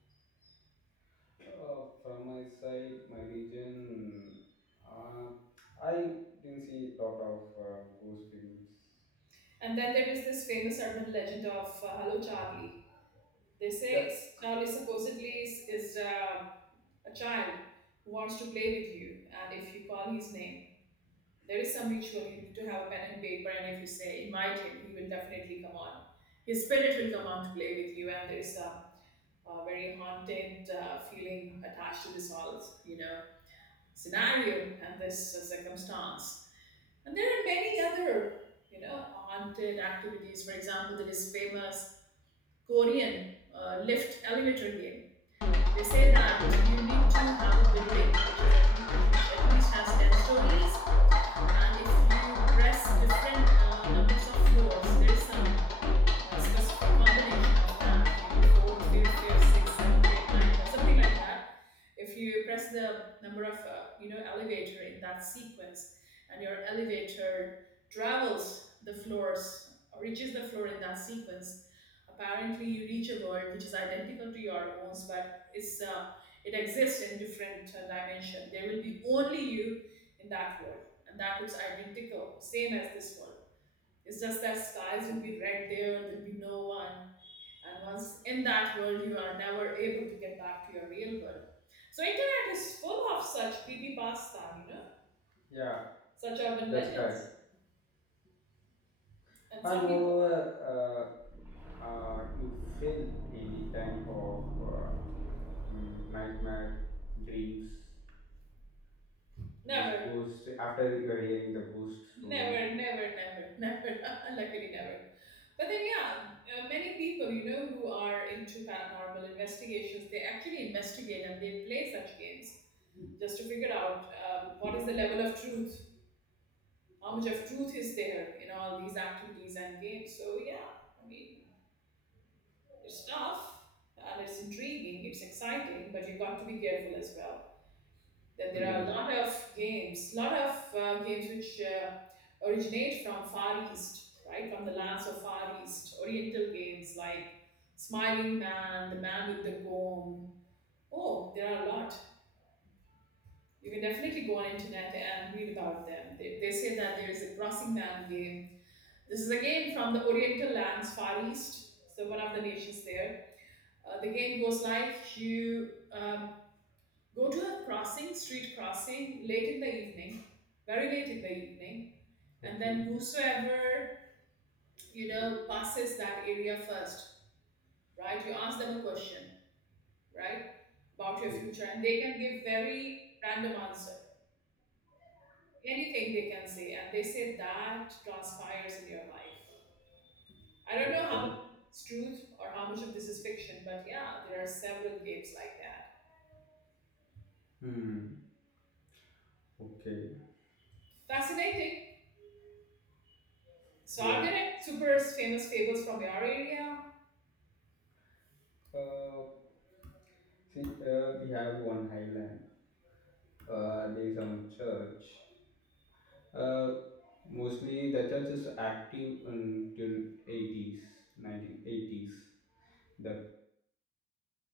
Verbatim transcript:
Uh, from my side, my region, uh, I didn't see a lot of uh, ghost films. And then there is this famous urban legend of uh, Hello Charlie. They say Yeah, Charlie supposedly is, is uh, a child who wants to play with you, and if you call his name, there is some ritual. You need to have a pen and paper, and if you say invite him, he will definitely come on. His spirit will come on to play with you, and there is a, a very haunted uh, feeling attached to this whole, you know, scenario and this uh, circumstance. And there are many other, you know, haunted activities. For example, there is famous Korean uh, lift elevator game. They say that you need to have a building which, is at, least, which at least has ten stories, and if you press different uh, numbers of floors, there is some uh, specific combination of that, maybe four, five, five, six, seven, eight, nine, or something like that. If you press the number of uh, you know elevator in that sequence, and your elevator travels the floors, or reaches the floor in that sequence, apparently you reach a world which is identical to your own, but it's uh, it exists in different uh, dimension. There will be only you in that world, and that looks identical, same as this world. It's just that skies will be red there, there'll be no one. And once in that world, you are never able to get back to your real world. So internet is full of such creepypasta, you know, yeah, such urban that's legends. correct. And And some people, moreover, uh, uh, you feel any type of uh, mm, nightmare dreams, this never, ghost after you are hearing the ghost story. never, never, never, never, luckily never. But then, yeah, uh, many people, you know, who are into paranormal investigations, they actually investigate and they play such games just to figure out um, what is the level of truth, how much of truth is there in all these activities and games. So, yeah, I mean, it's tough and it's intriguing, it's exciting, but you got to be careful as well. That there are a lot of games, lot of uh, games which uh, originate from Far East, right? From the lands of Far East, Oriental games like Smiling Man, The Man with the Comb. Oh, there are a lot. You can definitely go on internet and read about them. They, they say that there is a Crossing Man game. This is a game from the Oriental lands, Far East, so one of the nations there. Uh, the game goes like you um, go to a crossing, street crossing, late in the evening, very late in the evening, and then Okay. whosoever you know passes that area first, right? You ask them a question, right, about your future, and they can give very random answer, anything they can say, and they say that transpires in your life. I don't know Okay. how it's truth or how much of this is fiction, but yeah, there are several games like that. Hmm. Okay. Fascinating. So are Yeah. there any super famous fables from your area? Uh, See, uh, we have one highland. Uh, there is some church. Uh, Mostly the church is active until eighties, nineteen eighties. The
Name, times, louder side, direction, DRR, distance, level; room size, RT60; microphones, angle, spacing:
voice 1, 1.4-4.4 4.8-5.3 5.8-6.2 6.4-8.6 12.9-13.0 13.9-14.1 32.4-32.5 45.6-45.7 46.4-46.6 87.2-87.9 95.5-95.9 96.7-97.2 99.6-101.1 101.8-105.1 105.7-106.7 107.1-107.8 109.6-112.5 122.9-123.1 124.6-124.7 127.1-127.2 132.7-133.1 138.5-138.8 172.4-172.8 185.0-185.4 189.2-189.4 190.8-191.3 196.1-196.4 197.6-198.2 199.6-200.2 203.5-203.6 203.9-204.2 208.7-209.3 210.1-210.2 210.5-212.4 213.5-215.2 216.1-220.0 220.3-222.2 222.6-223.3, left 2 dB, 40° left, -2 dB, 1.0 m, -38 dB
voice 2, 9.6-12.8 13.6-14.1 14.4-16.5 17.0-17.6 18.1-20.6 21.5-26.0 26.5-28.8 29.4-33.2 33.5-33.7 34.0-36.7 37.0-38.3 38.7-41.8 42.7-43.2 43.5-45.0 45.7-50.8 51.1-55.6 56.2-61.5 61.7-67.5 67.9-69.6 69.9-71.9 72.2-79.8 80.2-80.8 81.1-83.3 84.1-87.0 87.6-91.4 91.7-94.9 96.2-97.0 99.5-100.1 109.4-110.1 112.2-122.5 123.2-125.8 127.0-131.4 132.8-133.6 134.0-137.4 138.4-147.3 147.8-150.3 150.9-152.0 153.6-161.6 162.0-163.6 163.8-166.3 167.1-170.2 170.7-171.8 172.4-173.9 174.9-177.0 178.0-179.3 180.1-180.5 181.0-182.9 183.2-184.0 185.6-189.6 190.3-191.3 191.7-195.9 201.1-201.8 202.2-202.5 203.9-206.9, right 3 dB, 50° right, 0 dB, 0.7 m, -36 dB
sound 1, 45.4-61.3, left 1 dB, 80° left, 0.4 m, -24 dB
sound 2, 101.2-109.0 109.3-109.4, right 1 dB, 10° right, 0.4 m, -41 dB
2.7 x 2.1 x 2.2 m, 0.72 s
cardioid pair, 90°, 20 cm